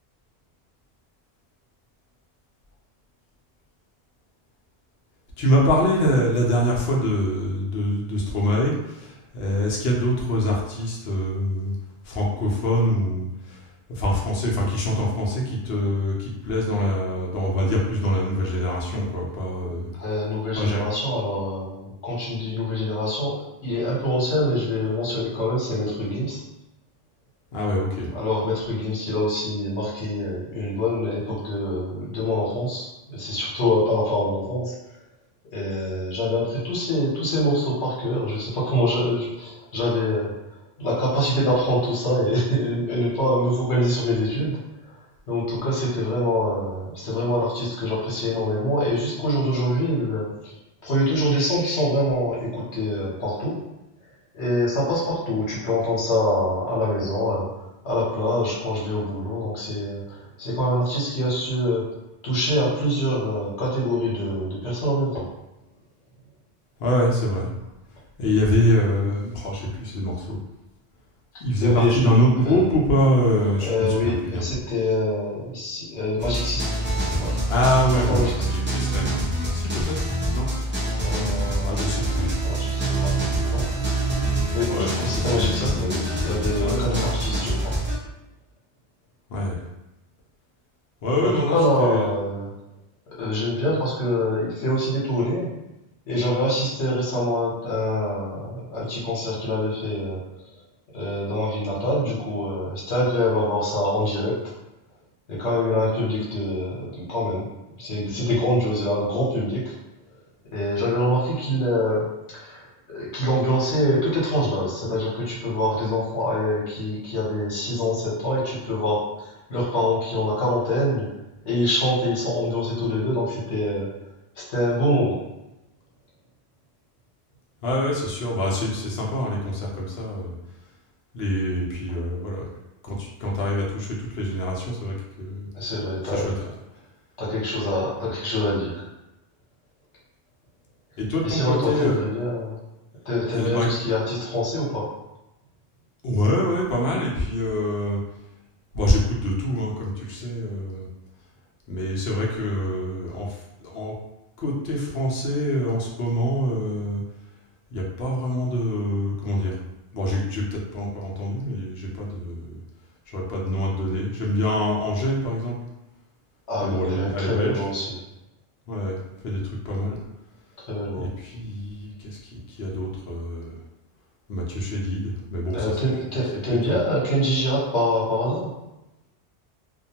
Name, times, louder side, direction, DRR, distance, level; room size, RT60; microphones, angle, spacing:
voice 1, 5.4-11.7 12.0-13.6 13.9-19.9 20.5-20.8 27.5-28.1 66.8-67.5 68.2-70.4 71.4-74.4 77.5-79.1 79.5-80.0 80.3-80.5 81.6-82.4 84.7-85.7 86.6-87.1 89.3-89.6 91.0-92.0 127.6-130.3 131.1-132.5 132.8-135.5 136.1-136.3 138.0-138.1 141.0-142.0 143.4-143.7 146.0-148.0 148.7-150.9 151.7-153.4 153.6-153.9 154.4-157.0 157.7-159.5 159.9-162.6 163.1-165.5 166.6-167.6 168.7-169.0 169.2-170.0 170.9-173.6 174.3-175.8 176.7-176.8, equal, 65° left, -2 dB, 0.8 m, -25 dB
voice 2, 20.0-23.3 23.6-26.4 28.1-34.7 35.5-40.3 40.8-44.6 44.8-44.9 45.3-50.5 50.8-53.6 54.3-61.8 62.2-65.2 71.6-72.7 73.6-76.6 76.9-77.4 78.1-78.7 81.0-82.0 82.4-83.7 84.5-87.7 91.2-92.5 93.2-95.5 96.1-100.2 100.9-104.4 105.3-107.4 107.8-109.7 110.5-112.1 112.3-121.1 121.4-123.9 124.3-125.2 135.5-136.3 137.2-138.9 141.2-142.6 143.0-144.8 166.5-167.9 170.7-171.1 175.5-178.5, left 1 dB, 80° left, -6 dB, 1.1 m, -25 dB
sound 1, 76.2-88.0, right 1 dB, 15° right, 0.4 m, -25 dB
2.6 x 2.2 x 2.7 m, 0.93 s
omnidirectional pair, 1.1 m